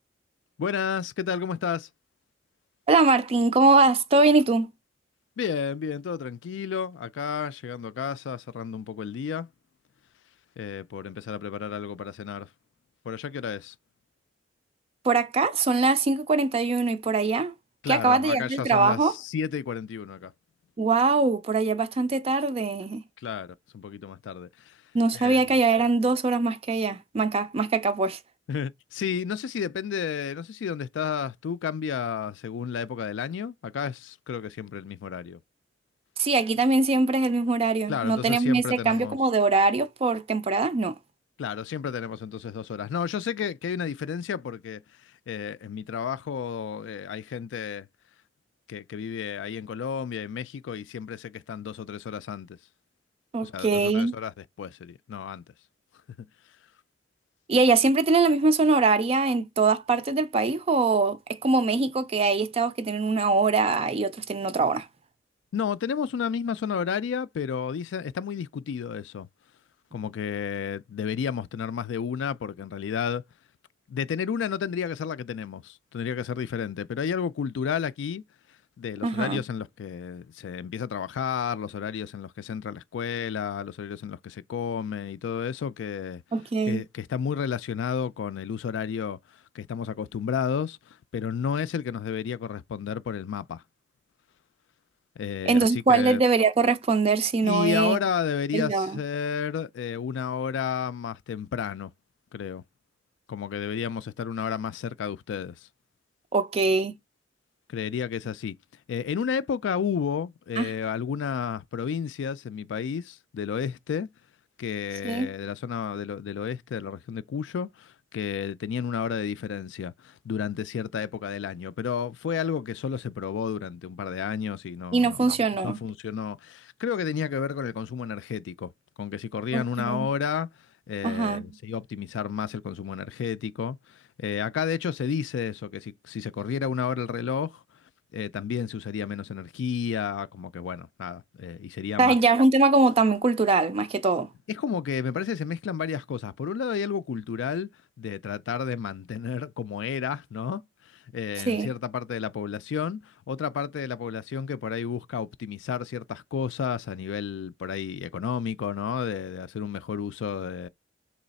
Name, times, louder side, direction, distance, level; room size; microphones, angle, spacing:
voice 1, 0.6-1.9 5.4-9.5 10.6-12.5 13.0-13.7 17.8-20.3 23.2-24.8 25.1-25.6 28.5-35.4 37.9-39.2 41.4-44.8 45.3-47.9 48.7-52.6 53.4-55.4 65.5-69.3 69.9-73.2 73.9-78.2 78.8-86.2 86.7-89.2 89.5-93.6 95.2-96.2 97.4-101.9 102.3-102.6 103.3-105.6 107.7-108.6 108.9-114.1 114.6-125.2 125.6-128.7 129.0-130.5 130.9-137.6 138.1-142.1 144.5-147.7 148.0-160.7, left 7 dB, 85° left, 0.3 m, -31 dB
voice 2, 2.9-4.7 15.0-17.5 17.9-19.1 20.8-23.0 24.9-28.2 36.2-41.0 53.3-54.2 57.5-64.9 79.0-79.4 86.3-86.8 95.5-98.0 98.5-99.0 106.3-106.9 110.6-110.7 115.0-115.3 124.9-125.8 129.5-130.1 131.0-131.4 142.0-144.3 151.5-151.7, right 3 dB, 35° right, 0.4 m, -22 dB
3.2 x 3.0 x 4.0 m
head